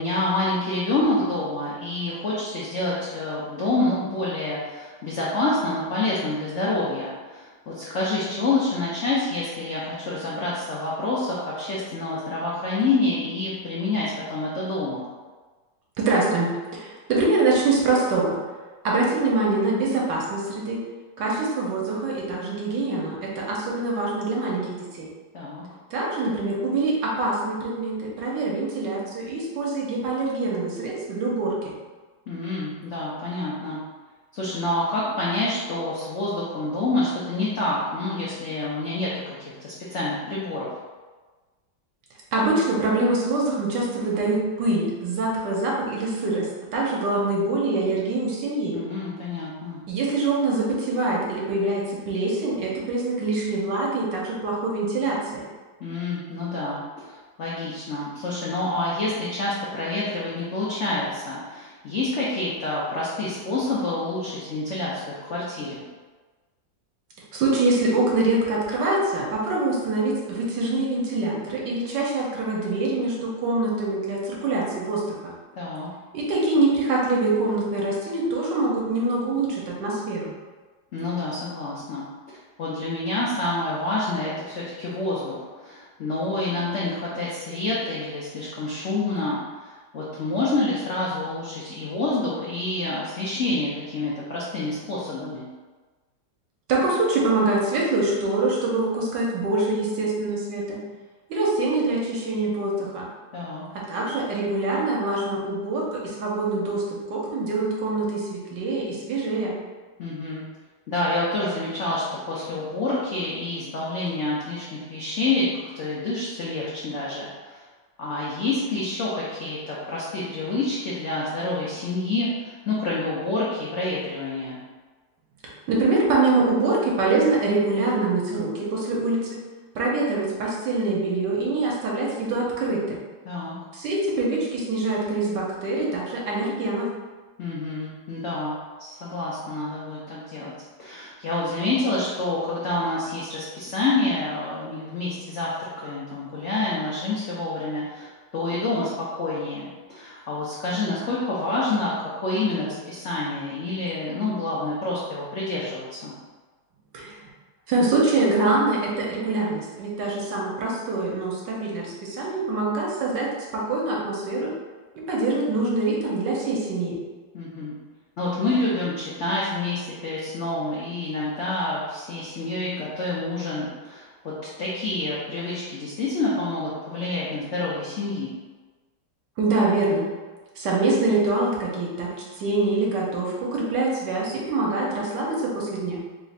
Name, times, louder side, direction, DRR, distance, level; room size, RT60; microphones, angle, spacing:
voice 1, 0.0-15.0 25.3-25.6 32.3-33.8 34.3-40.7 48.7-49.8 55.8-65.8 75.6-75.9 80.9-82.1 82.6-95.5 103.3-103.6 110.0-110.4 110.9-115.5 115.7-117.6 118.0-124.6 133.2-133.6 137.4-140.5 140.8-156.1 167.3-167.8 168.2-178.3, left 2 dB, 70° left, -7 dB, 0.7 m, -28 dB
voice 2, 16.0-18.4 18.8-20.8 21.2-25.1 25.9-31.7 42.3-48.8 49.9-55.4 67.3-75.3 76.1-80.3 96.7-100.8 101.3-103.1 103.7-109.6 125.4-129.4 129.7-133.0 133.7-136.9 156.9-157.2 157.7-164.5 164.9-167.0 179.4-180.1 180.6-182.1 182.4-186.1, right 2 dB, 70° right, -3 dB, 1.4 m, -24 dB
3.4 x 2.4 x 4.1 m, 1.3 s
omnidirectional pair, 2.0 m